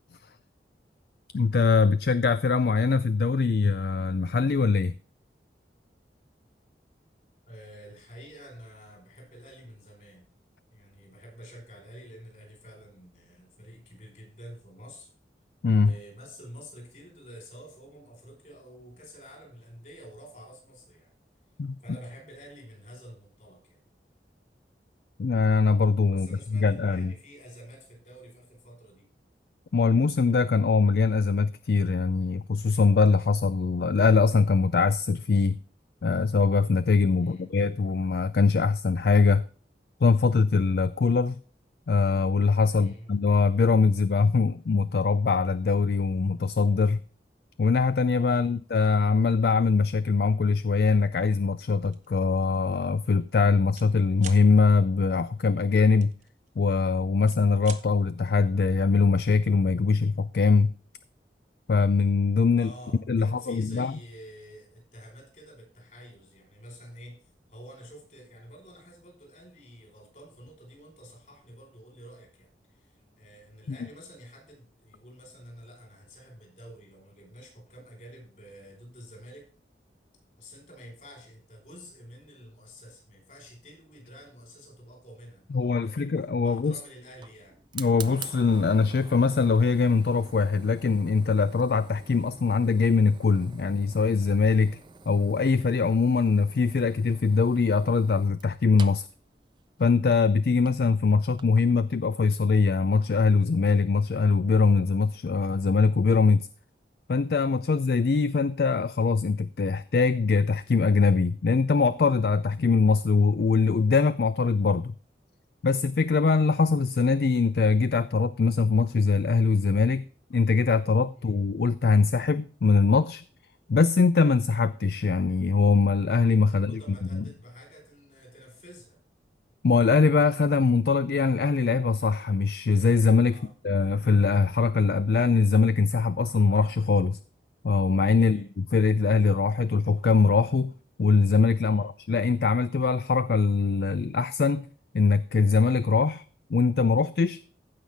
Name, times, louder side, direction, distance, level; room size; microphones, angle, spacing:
voice 1, 1.3-4.9 15.6-15.9 21.6-21.8 25.2-27.1 29.7-35.6 36.0-39.4 40.0-41.4 41.9-47.0 47.6-56.1 56.6-60.7 61.7-62.7 63.1-64.0 73.7-73.8 85.5-86.8 87.7-94.8 95.1-99.1 99.8-106.5 107.1-114.9 115.6-120.0 120.3-123.2 123.7-126.8 127.1-127.2 129.6-133.4 133.6-137.2 137.6-140.7 141.0-144.7 144.9-146.2 146.5-147.4, left 4 dB, 60° left, 0.4 m, -22 dB
voice 2, 7.5-10.3 10.7-15.1 15.7-21.1 21.8-23.8 26.1-29.1 37.2-37.5 42.7-43.1 48.3-48.5 62.5-79.5 80.4-86.1 86.4-87.6 121.1-121.4 126.5-129.0 133.2-133.5 138.2-138.5 141.6-141.9, equal, 45° left, 4.6 m, -48 dB
sound 1, 51.9-52.1 52.5-52.7 53.0-53.9 54.2-54.4 56.0-56.8 57.1-57.8, right 9 dB, 45° right, 1.0 m, -43 dB
Fire, 86.0-101.7, right 5 dB, 25° right, 0.5 m, -48 dB
15.0 x 5.7 x 3.5 m
head